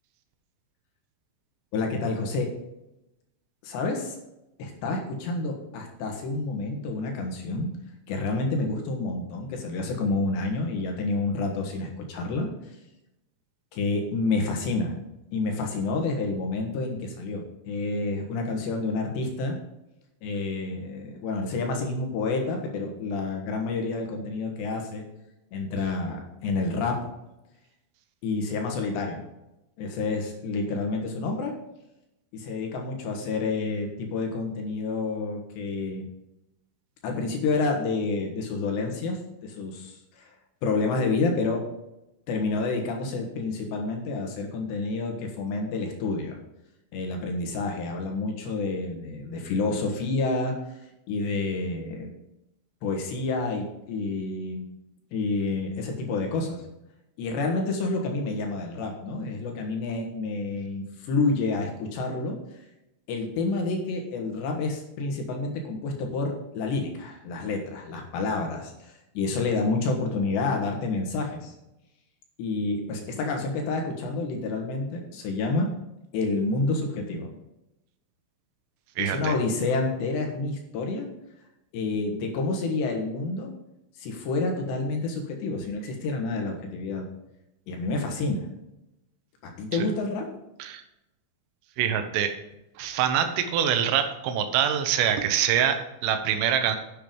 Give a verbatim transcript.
Hola, ¿qué tal, José? ¿Sabes? Estaba escuchando hasta hace un momento una canción que realmente me gusta un montón, que salió hace como un año y ya tenía un rato sin escucharla, que me fascina y me fascinó desde el momento en que salió. Es una canción de un artista, eh, bueno, se llama así mismo poeta, pero la gran mayoría del contenido que hace entra en el rap y se llama Solitario. Ese es literalmente su nombre y se dedica mucho a hacer eh, tipo de contenido que al principio era de, de sus dolencias, de sus problemas de vida, pero terminó dedicándose principalmente a hacer contenido que fomente el estudio, el aprendizaje. Habla mucho de, de- de filosofía y de poesía y, y- y ese tipo de cosas. Y realmente eso es lo que a mí me llama del rap, ¿no? Es lo que a mí me, me influye a escucharlo, el tema de que el rap es principalmente compuesto por la lírica, las letras, las palabras, y eso le da mucha oportunidad a darte mensajes. Y pues esta canción que estaba escuchando literalmente se llama El Mundo Subjetivo. Es una Fíjate, odisea entera, es una historia eh, de cómo sería el mundo si fuera totalmente subjetivo, si no existiera nada de la objetividad. Y a mí me fascina. ¿A ti te sí, gusta el rap? fíjate, fanático del rap como tal, sea que sea la primera canción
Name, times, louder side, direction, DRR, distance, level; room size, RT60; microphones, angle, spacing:
voice 1, 1.7-2.5 3.6-4.2 4.6-7.7 8.1-12.5 13.7-15.0 15.3-19.6 20.2-25.0 25.5-27.0 28.2-29.2 29.8-31.5 32.3-36.1 37.0-40.3 40.6-41.6 42.3-46.4 46.9-50.8 51.1-52.1 52.8-54.7 55.1-56.6 57.2-62.4 63.1-71.5 72.4-75.7 76.1-77.3 79.0-81.1 81.7-83.5 84.0-87.0 87.7-88.5 89.4-90.2, left 3 dB, 65° left, 2 dB, 3.3 m, -29 dB
voice 2, 79.0-79.3 89.7-89.9 90.6-90.8 91.8-92.3 92.8-96.8, right 9 dB, 90° right, 7 dB, 3.6 m, -25 dB
9.9 x 7.5 x 5.2 m, 0.90 s
omnidirectional pair, 5.8 m